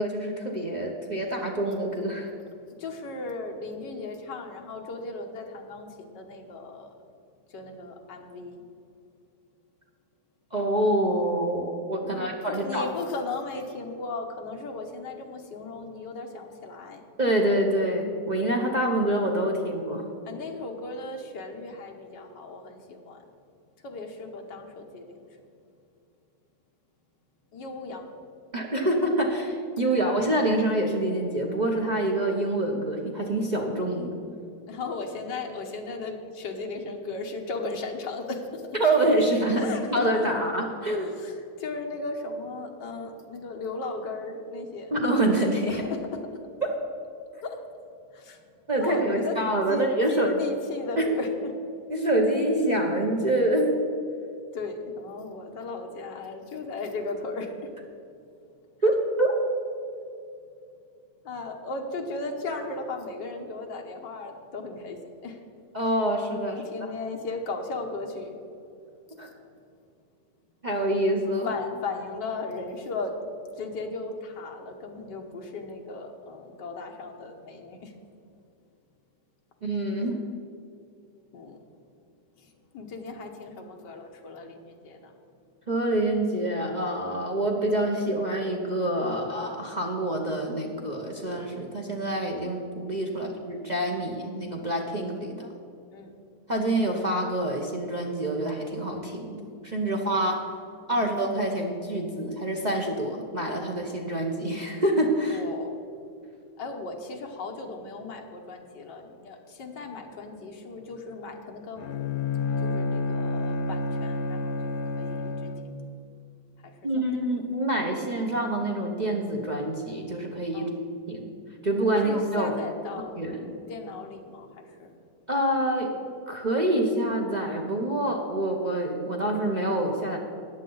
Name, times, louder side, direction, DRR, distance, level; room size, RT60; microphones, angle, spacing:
voice 1, 0.0-2.3 10.5-12.9 17.2-20.1 28.5-34.2 38.8-41.1 44.9-45.8 46.6-46.7 48.7-50.3 51.0-51.1 51.9-53.7 58.8-59.3 65.7-66.6 69.1-69.3 70.6-71.5 79.6-80.2 85.7-95.5 96.5-100.4 100.9-105.4 116.8-120.7 121.1-121.3 121.6-122.5 123.2-123.5 125.3-125.9 126.3-130.2, right 1 dB, 30° right, -1 dB, 0.9 m, -26 dB
voice 2, 2.7-6.9 7.5-8.6 12.0-17.0 20.3-23.2 23.8-25.3 27.5-28.1 29.9-30.0 34.7-38.7 39.6-40.3 40.9-44.9 45.7-46.5 47.4-47.6 48.1-48.4 48.8-49.4 49.7-51.6 54.5-57.7 61.3-65.4 66.4-68.4 71.5-73.2 73.5-77.9 81.3-81.6 82.4-85.1 93.1-93.3 95.9-96.1 100.9-101.1 105.3-105.8 106.6-111.8 112.6-115.9 116.6-116.8 120.5-120.8 122.0-123.2 123.7-125.0, left 3 dB, 90° left, 2 dB, 1.8 m, -36 dB
Bowed string instrument, 111.8-115.9, left 3 dB, 65° left, 1.1 m, -29 dB
14.0 x 10.0 x 4.0 m, 2.6 s
omnidirectional pair, 1.8 m